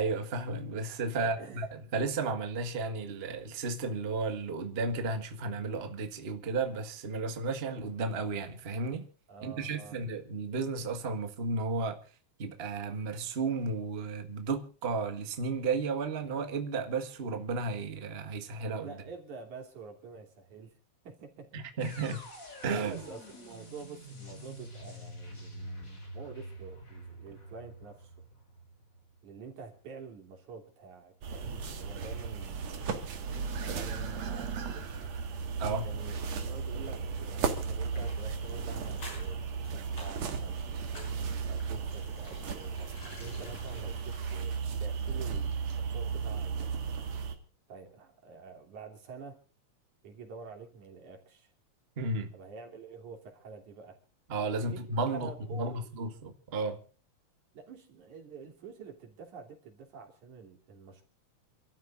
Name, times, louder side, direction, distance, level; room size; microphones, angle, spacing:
voice 1, 0.0-9.1 9.4-12.0 12.4-18.9 21.5-22.2 22.6-23.0 35.6-35.9 52.0-52.3 54.3-56.8, right 3 dB, 30° right, 1.3 m, -33 dB
voice 2, 1.1-1.7 9.3-10.0 18.8-20.7 21.0-21.6 22.7-28.2 29.2-34.9 35.8-40.7 41.2-46.7 47.7-49.4 50.0-51.5 52.3-54.0 54.5-55.8 57.5-61.0, right 5 dB, 90° right, 4.6 m, -48 dB
sound 1, 21.8-29.8, equal, 25° left, 3.7 m, -47 dB
sound 2, 31.2-47.4, right 5 dB, 65° right, 2.9 m, -35 dB
sound 3, 37.9-45.5 45.8-45.9, left 2 dB, 50° left, 8.3 m, -52 dB
28.5 x 13.5 x 2.5 m
omnidirectional pair, 3.3 m